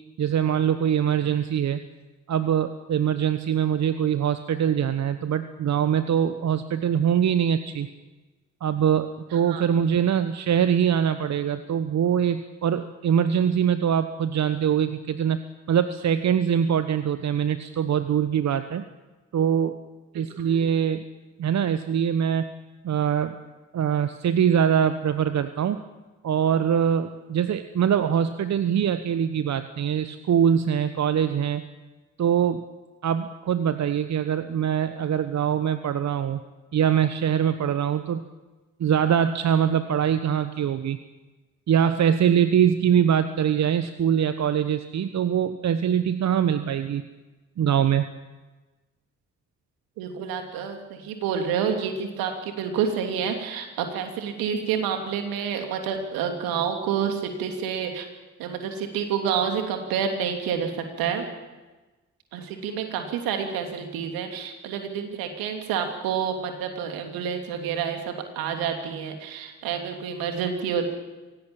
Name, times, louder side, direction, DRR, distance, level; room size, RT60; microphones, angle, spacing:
voice 1, 0.2-1.8 2.3-7.9 8.6-15.4 15.7-18.8 19.3-19.8 20.1-21.0 21.4-22.5 22.8-23.4 23.7-25.8 26.2-31.6 32.2-32.6 33.0-36.4 36.7-38.2 38.8-41.0 41.7-47.0 47.6-48.1, right 8 dB, 45° right, 11 dB, 1.2 m, -23 dB
voice 2, 9.3-9.6 20.1-20.7 50.0-58.1 58.4-61.2 62.3-70.9, right 7 dB, 70° right, 5 dB, 3.0 m, -29 dB
24.5 x 17.5 x 8.8 m, 1.2 s
figure-of-eight pair, 40°, 37 cm